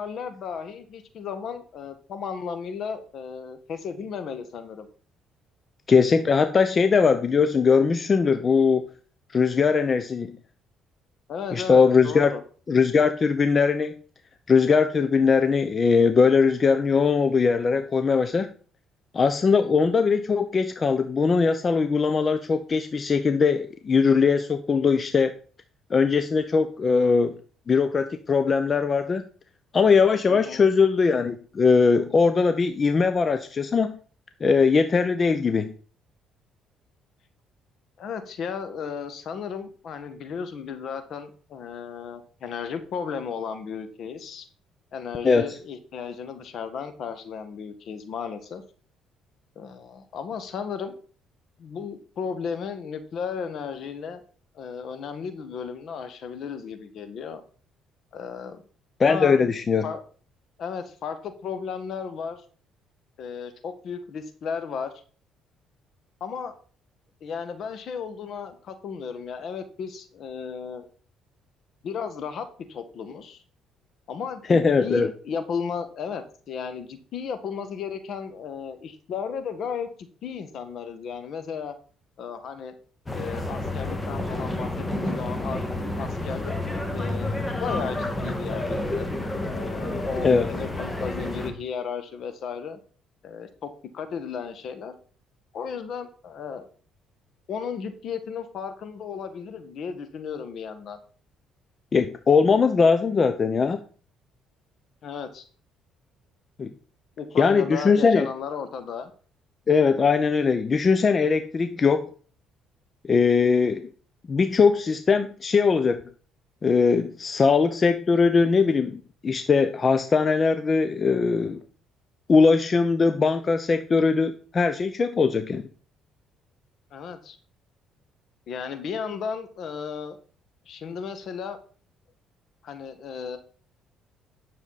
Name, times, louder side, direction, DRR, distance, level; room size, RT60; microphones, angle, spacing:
voice 1, 0.0-4.9 11.3-12.4 30.3-30.7 38.0-44.5 44.9-48.6 49.5-51.0 51.6-54.2 54.5-57.4 58.1-58.6 59.1-59.4 59.8-60.0 60.6-62.4 63.2-64.9 66.2-66.5 67.2-70.9 71.8-73.4 74.1-81.7 82.2-82.7 83.1-85.6 86.0-86.5 86.9-89.1 89.5-92.8 93.2-94.9 95.5-96.7 97.5-101.0 105.0-105.4 107.2-109.1 126.9-127.4 128.5-130.2 130.6-131.6 132.6-133.4, left 6 dB, 60° left, 10 dB, 1.5 m, -34 dB
voice 2, 5.9-8.9 9.3-10.4 11.5-12.3 12.7-14.0 14.5-18.5 19.1-25.3 25.9-27.4 27.7-29.2 29.7-34.0 34.4-35.7 45.2-45.5 59.0-59.9 74.5-75.1 90.2-90.5 101.9-103.8 106.6-106.7 107.4-108.3 109.7-112.1 113.1-113.9 114.3-116.0 116.6-121.6 122.3-125.7, left 5 dB, 35° left, 10 dB, 0.7 m, -20 dB
sound 1, 83.1-91.5, left 1 dB, 15° left, 1.8 m, -30 dB
10.5 x 6.7 x 4.1 m, 0.42 s
cardioid pair, 95°, 0 cm